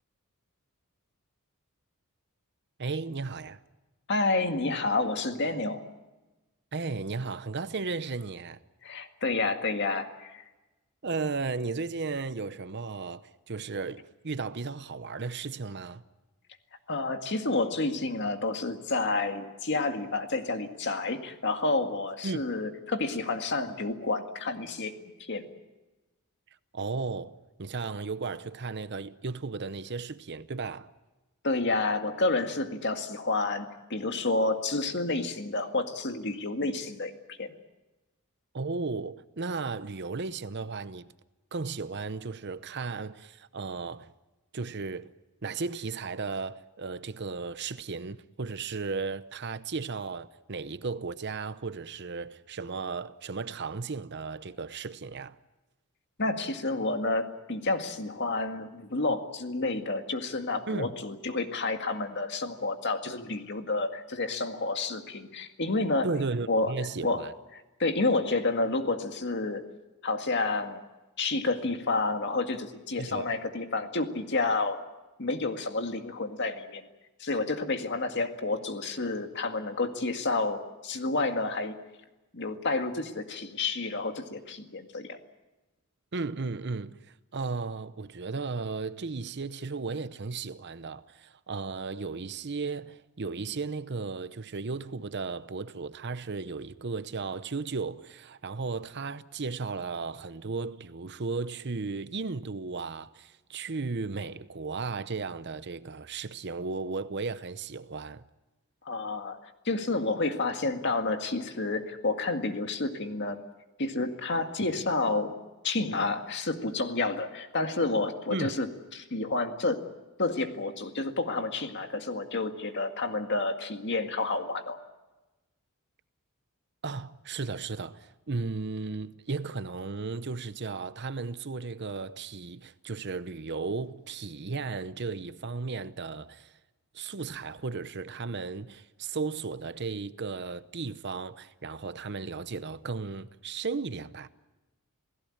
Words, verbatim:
哎，你好呀！嗨，你好，我是 Daniel。哎，你好，很高兴认识你。对呀，对呀。呃，你最近有什么就是遇到比较好玩儿的事情吗？呃，其实我最近呢都是在家里吧，在家里宅，然后我嗯，是特别喜欢上油管看一些影片。哦，你上油管儿去看那个 YouTube 的那些视频，对吧？对呀，我个人是比较喜欢，比如说知识类型的或者是旅游类型的影片。哦，那旅游类型的话，你更喜欢就是看呃，就是哪些题材的呃这个视频，或者是他介绍哪一个国家或者是什么什么场景的这个视频呀？那其实我呢比较喜欢 vlog 之类的，就是那博嗯，主就会拍他们的生活照，就是旅游的这些生活视频。因为呢，对对对，我也我喜欢。我对，因为我觉得呢，如果只是好像去一个地方，然后就只是介绍那一对，个地方，就比较没有什么灵魂在里面。所以我就特别喜欢那些博主，是他们能够介绍之外呢，还有带入自己的情绪，然后自己的体验这样。嗯嗯嗯，呃，我觉得这一些其实我也挺喜欢的。呃，有一些有一些那个就是 YouTube 的博主，他是有一个叫啾啾，然后他介绍了很多，比如说去印度啊、去美国啊这样的这个视频，我我我也很喜欢。啊、就是我会发现到呢，其实我看旅游视频呢，其实他介绍去哪是不重要的，但是我我就嗯。是喜欢这这些博主，就是不管他们去哪，可是我就觉得他们的体验好好玩哦。啊，是的，是的，嗯，也可能就是叫他们做这个体，就是旅游体验这一方面的素材，或者是他们搜索的这一个地方，然后他们了解的更深一点吧。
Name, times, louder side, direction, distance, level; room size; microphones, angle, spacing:
voice 1, 2.8-3.6 6.7-8.6 11.0-16.0 22.2-22.4 26.7-30.9 38.5-41.1 41.5-44.1 44.5-45.1 45.4-55.4 60.7-60.9 66.0-67.3 73.0-73.3 86.1-108.2 118.3-118.5 126.8-136.5 136.9-144.3, right 4 dB, 50° right, 0.8 m, -35 dB
voice 2, 4.1-5.8 8.8-10.4 16.9-24.9 25.2-25.5 31.4-37.5 56.2-66.1 66.5-66.7 67.0-67.2 67.5-69.6 70.0-70.8 71.2-74.8 75.2-76.8 77.2-81.8 82.3-85.2 108.9-109.4 109.7-113.4 113.8-115.4 115.6-119.8 120.2-124.8, left 3 dB, 55° left, 2.0 m, -30 dB
28.0 x 17.0 x 8.8 m
head